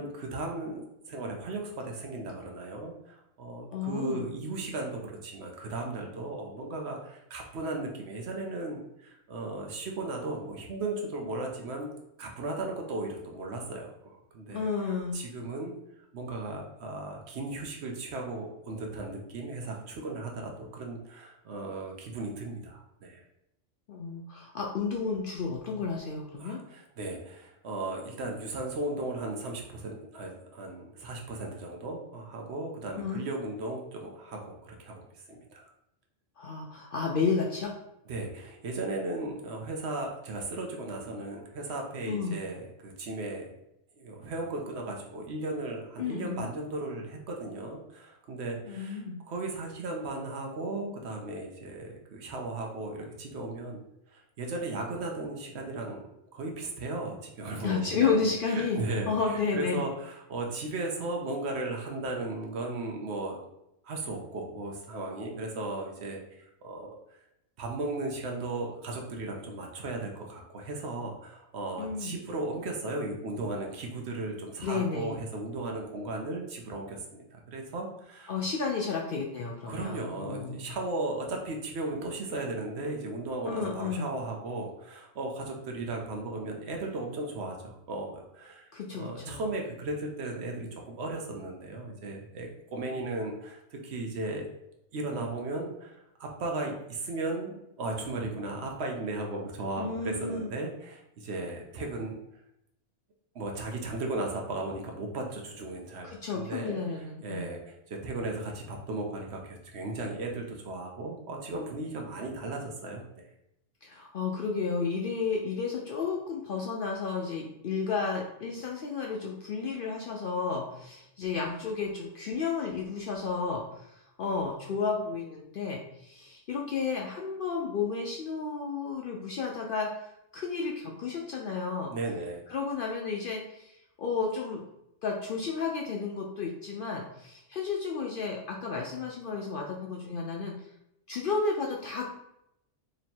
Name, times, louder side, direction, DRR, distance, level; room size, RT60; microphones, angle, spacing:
voice 1, 0.0-11.9 12.2-14.6 15.1-15.7 16.1-23.2 26.4-35.0 35.3-35.7 38.1-43.5 44.0-53.8 54.1-56.1 56.3-58.2 58.5-63.4 63.8-66.2 66.6-66.9 67.6-78.3 79.7-94.4 94.9-102.2 103.3-113.2 131.9-132.4, right 2 dB, 65° right, 1 dB, 0.9 m, -36 dB
voice 2, 3.7-4.2 14.5-15.2 23.9-26.6 33.0-33.3 36.4-37.7 42.1-42.4 46.0-46.4 48.6-49.2 57.6-58.8 59.1-59.8 71.8-72.2 74.6-75.2 78.3-80.6 83.5-84.1 88.7-89.4 99.8-100.5 106.0-107.5 113.8-131.9 132.5-134.6 135.0-140.5 141.1-142.1, left 5 dB, 60° left, 0 dB, 0.6 m, -32 dB
3.1 x 2.7 x 4.3 m, 0.82 s
omnidirectional pair, 1.3 m